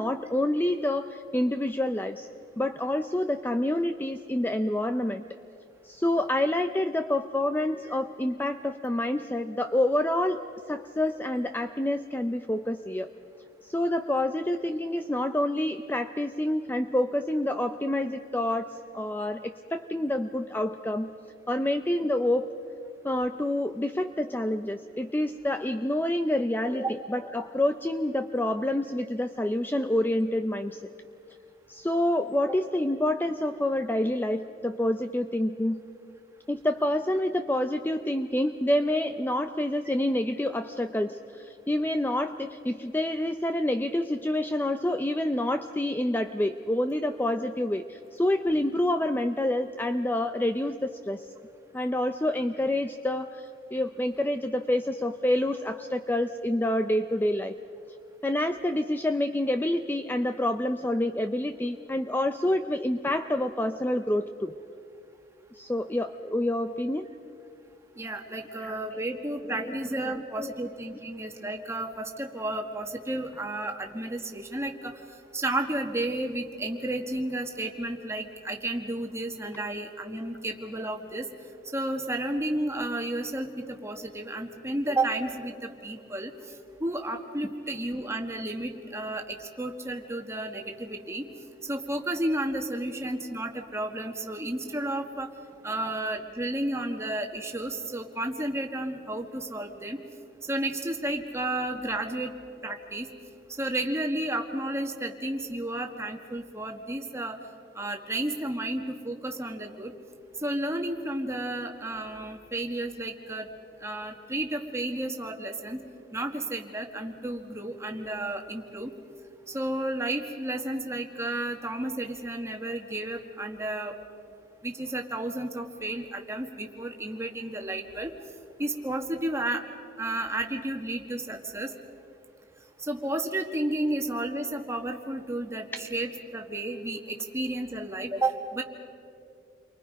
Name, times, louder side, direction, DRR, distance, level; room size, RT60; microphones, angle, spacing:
voice 1, 0.0-2.3 2.6-5.2 5.8-13.1 13.6-21.1 21.5-22.5 23.0-30.8 31.7-35.8 36.5-51.3 51.7-57.5 58.2-64.5 65.5-67.1 68.6-69.0 69.4-69.7 70.0-70.6, left 1 dB, 10° left, 8 dB, 0.5 m, -28 dB
voice 2, 67.9-74.9 75.3-81.3 81.7-86.3 86.8-91.3 91.6-95.3 95.6-100.0 100.5-102.3 102.6-103.1 103.6-107.4 107.7-109.9 110.4-113.5 113.8-115.8 116.1-118.9 119.5-123.9 124.6-128.1 128.6-129.6 130.0-131.7 132.8-138.6, right 1 dB, 15° right, 3 dB, 1.7 m, -32 dB
29.5 x 24.0 x 5.2 m, 2.6 s
head